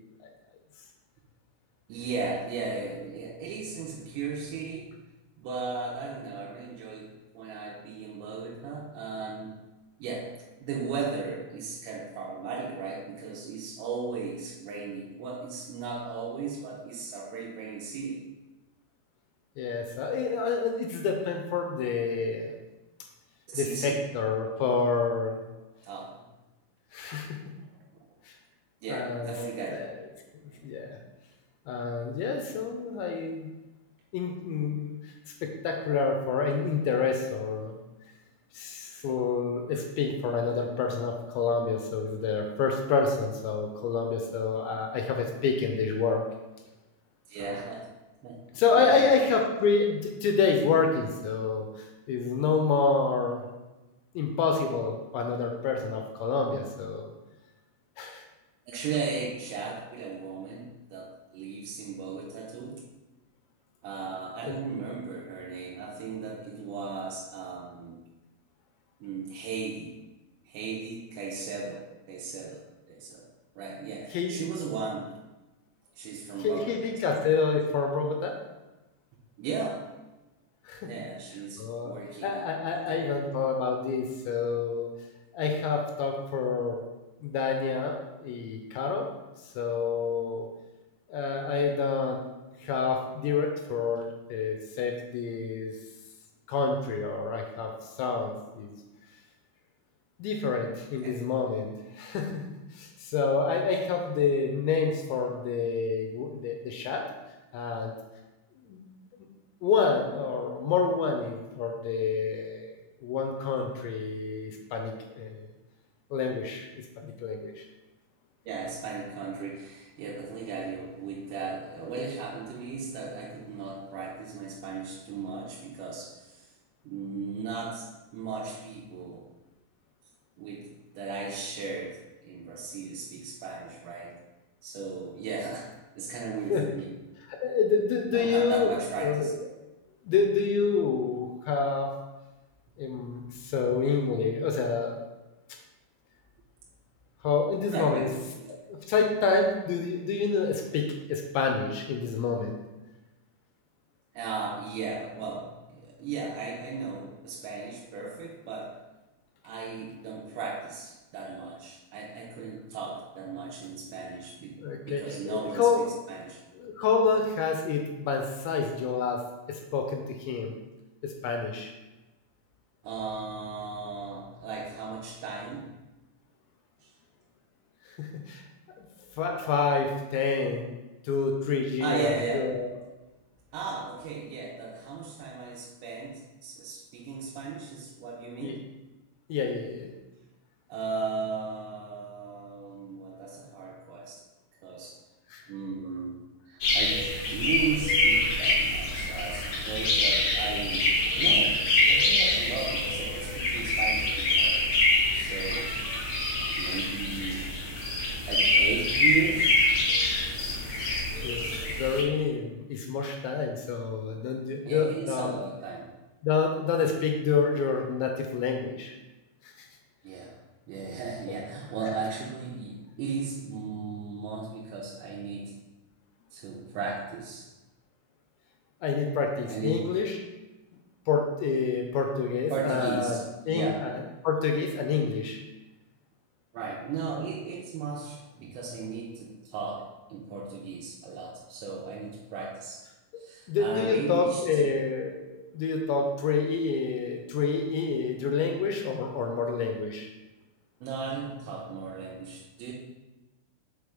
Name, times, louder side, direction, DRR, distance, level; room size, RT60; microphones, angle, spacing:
voice 1, 1.9-4.9 5.4-9.5 10.0-10.3 10.6-18.2 23.5-24.0 25.8-26.1 28.8-30.0 30.5-30.6 47.3-47.8 48.2-48.4 48.8-49.3 58.7-62.8 63.8-68.0 69.0-69.9 70.5-73.3 73.6-75.2 76.0-77.2 79.4-79.8 80.8-83.2 101.0-101.1 118.5-126.5 126.8-129.3 130.4-130.7 131.0-134.1 134.6-136.9 138.1-139.3 147.7-148.4 154.1-158.8 159.4-164.6 164.9-166.4 172.8-175.7 176.8-176.9 181.8-182.5 183.5-188.6 190.7-194.2 194.6-195.0 195.5-196.2 196.5-201.6 201.9-205.7 206.5-207.5 208.3-209.6 214.7-215.9 220.0-220.3 220.7-225.6 226.3-227.5 229.5-229.8 232.5-233.8 236.5-242.9 243.2-244.7 250.8-252.7, right 5 dB, 90° right, -2 dB, 2.9 m, -36 dB
voice 2, 19.6-22.5 23.5-25.4 26.9-27.4 28.3-28.4 28.9-29.3 29.7-30.0 30.4-31.0 31.7-33.5 34.1-35.1 35.4-37.8 38.5-46.2 48.5-53.4 54.2-57.1 58.0-58.2 64.5-64.6 74.1-74.4 76.4-78.4 80.7-80.9 81.6-82.0 82.2-84.9 85.3-86.8 87.2-89.1 89.6-90.5 91.1-92.2 92.6-95.7 96.5-98.8 100.2-102.5 102.7-107.1 107.5-107.9 108.7-108.8 109.2-109.3 109.6-112.7 113.0-115.5 116.1-116.7 117.0-117.7 136.5-136.7 137.3-138.7 139.0-139.3 140.0-141.9 142.8-145.0 147.2-148.1 148.5-152.6 164.6-165.9 166.6-170.5 171.0-171.7 177.9-178.4 178.8-178.9 179.2-180.8 181.0-182.7 188.4-188.6 189.3-189.9 195.3-195.4 210.4-215.4 216.2-219.0 219.4-219.7 228.8-230.2 231.1-233.2 233.5-235.4 243.5-250.1, left 5 dB, 80° left, 3 dB, 2.8 m, -28 dB
sound 1, 196.6-212.0, left 2 dB, 65° left, 2.5 m, -25 dB
6.4 x 4.9 x 3.4 m, 1.1 s
omnidirectional pair, 5.2 m